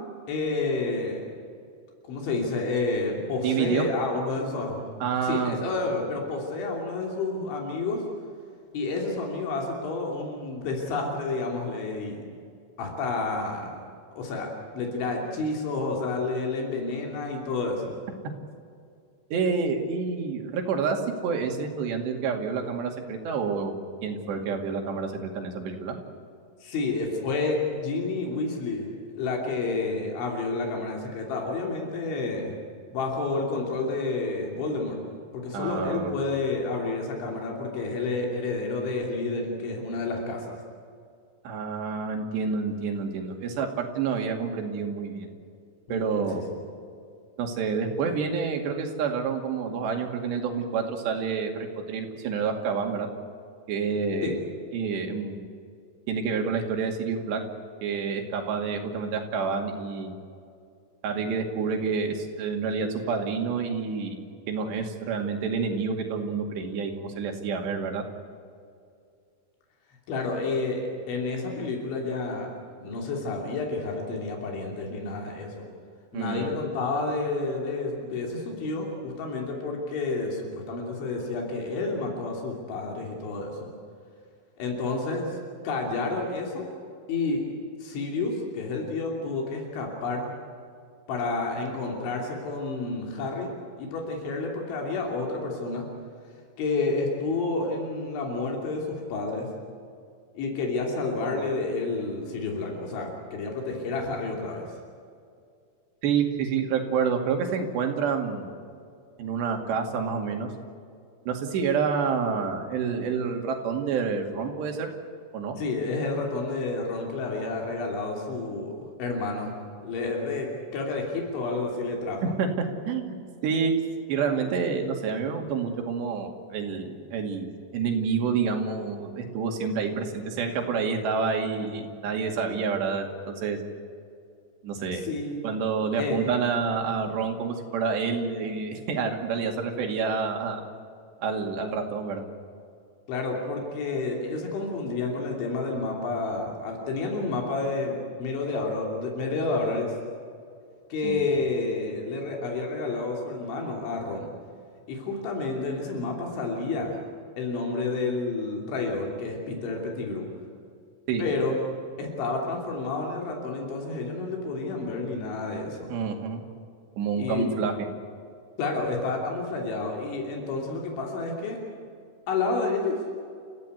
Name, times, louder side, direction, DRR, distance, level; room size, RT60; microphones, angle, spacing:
voice 1, 0.3-1.3 2.1-4.9 5.2-8.0 8.7-12.2 12.8-13.9 14.2-18.0 26.6-28.9 29.2-32.5 32.9-35.0 35.3-40.6 45.9-46.4 54.2-54.4 70.1-72.5 72.8-75.7 76.1-83.7 84.6-85.4 85.6-86.7 87.1-87.4 87.8-90.3 91.1-93.5 93.8-95.9 96.6-99.5 100.4-104.7 115.6-119.5 119.8-122.2 134.9-135.4 136.0-136.2 143.1-149.9 150.9-154.3 154.9-157.0 157.4-160.3 161.2-161.6 162.0-165.9 167.2-167.5 168.6-171.6 172.3-173.0, left 3 dB, 85° left, 0 dB, 5.4 m, -30 dB
voice 2, 3.4-3.9 5.0-5.6 19.3-23.8 24.0-26.0 35.5-36.1 41.4-45.3 45.9-46.4 47.4-53.1 53.7-54.4 54.7-55.5 56.1-57.4 57.8-60.1 61.0-64.2 64.5-68.0 76.1-76.5 106.0-108.5 109.2-110.5 111.3-114.9 115.3-115.6 122.2-123.2 123.4-123.7 124.1-133.6 134.6-135.0 135.4-140.6 141.2-142.2 151.0-151.2 161.1-161.2 165.9-166.4 167.0-167.7, right 5 dB, 70° right, 2 dB, 4.5 m, -28 dB
29.5 x 15.5 x 8.1 m, 2.3 s
omnidirectional pair, 5.2 m